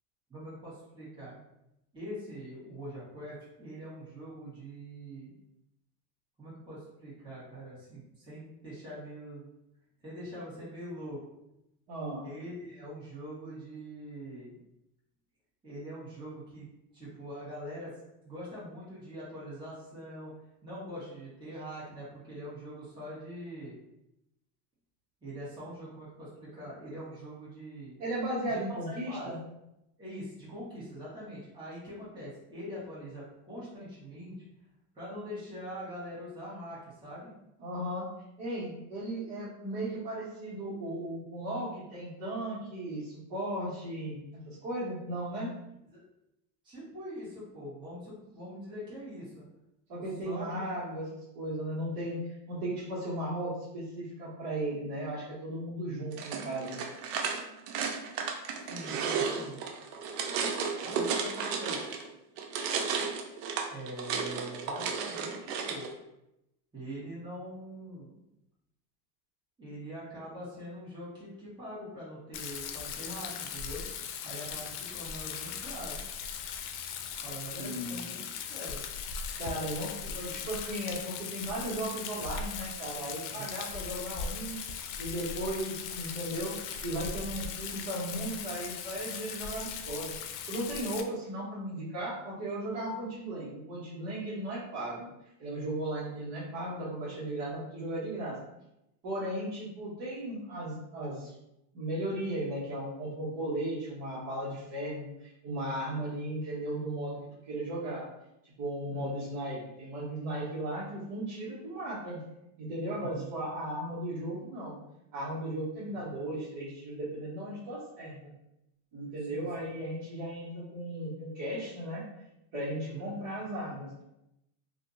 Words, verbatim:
Como é que eu posso explicar? Esse World of Warcraft, ele é um jogo de. Como é que eu posso explicar, cara? Assim, sem deixar meio. Sem deixar você meio louco. Ah, Ele é um jogo de. Ele é um jogo que, tipo, a galera s- gosta muito de atualização, não gosta de ter hack, né? Porque ele é um jogo só de. Ele é só um jogo, como é que eu posso explicar? Ele é um jogo de. ele é De baseado em passar em fase. conquista? É isso, de conquista, exatamente. Aí o que acontece? Ele atualiza constantemente para não deixar a galera usar hack, sabe? Aham. Hein, ele é meio que parecido o, o, com o LoL, que tem tanque, suporte, essas coisas? Não, né? Exa- Tipo isso, pô. Vamos, sup- vamos dizer que é isso. Só que ele tem Só que mago, essas coisas, né? Não tem, não tem tipo assim, uma rota específica para ele, né? Eu acho que é todo mundo junto, no caso. isso, isso, isso. Aí o que que acontece? É, basicamente, pô, ele não. Ele acaba sendo um jogo que, que pago para não ter, para não ter hack, entendeu? Aí acaba se tornando muito caro. Falando a verdade, sendo bem sincero. Cara, eu não, tipo assim, é porque tem vários jogos online, né, cara? Aí pagar pra jogar um e depois, entendeu? E vai ter um público menos, aí só é de jogar fora. Eu não tenho outro, senão, pra me indicar, porque eu jogava Point Blank. O Point Blank, ele não é pago. Ele é um jogo online que ele não é pago, dá pra baixar de graça, dá pra tu jogar de graça. Porém, tipo, tem as, as melhorias, né? Que é um, compra um colete, uma bala de ferro, uma arma ali, entendeu? Do modo que tu queira jogar. Tipo, um modo Uhum, snipe. Tem uma snipe lá que com um tiro tu mata. Entendeu? Agora, se uhum. for a a arma do jogo, não. A arma do jogo tem que dar dois, três tiros, dependendo de onde tu acerta. Sim, Entendeu? sim. Aí a gente já entra com, com cash, né? Pra gente comprar as armas.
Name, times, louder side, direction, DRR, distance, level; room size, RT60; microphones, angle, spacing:
voice 1, 0.3-1.4 1.9-5.3 6.4-9.5 10.0-11.2 12.2-14.6 15.6-16.7 16.9-17.9 18.2-20.3 20.6-23.7 25.2-28.0 28.5-29.3 30.0-34.4 34.9-37.3 45.9-46.0 46.6-49.4 50.2-50.6 55.8-56.1 58.6-59.6 60.7-61.8 63.7-65.9 66.7-68.2 69.6-73.8 74.2-76.0 77.2-78.8 83.3-83.5 108.9-109.2 112.9-113.3 119.3-119.7 122.8-123.2, equal, 10° right, -10 dB, 1.3 m, -43 dB
voice 2, 11.9-12.2 28.0-29.4 37.6-38.1 38.4-44.2 44.4-45.5 49.9-56.8 77.5-78.0 79.4-79.9 80.1-84.6 85.0-86.6 86.8-90.1 90.5-95.1 95.4-98.3 99.0-101.3 101.7-107.2 107.5-108.0 108.4-112.2 112.6-114.8 115.1-118.3 118.9-122.0 122.5-124.0, right 1 dB, 50° right, -9 dB, 1.2 m, -36 dB
sound 1, 56.1-62.1 62.4-65.9, right 6 dB, 80° right, 0.6 m, -33 dB
Rain, 72.3-91.0, left 7 dB, 80° left, 0.5 m, -39 dB
2.8 x 2.5 x 2.6 m, 0.86 s
supercardioid pair, 125°, 47 cm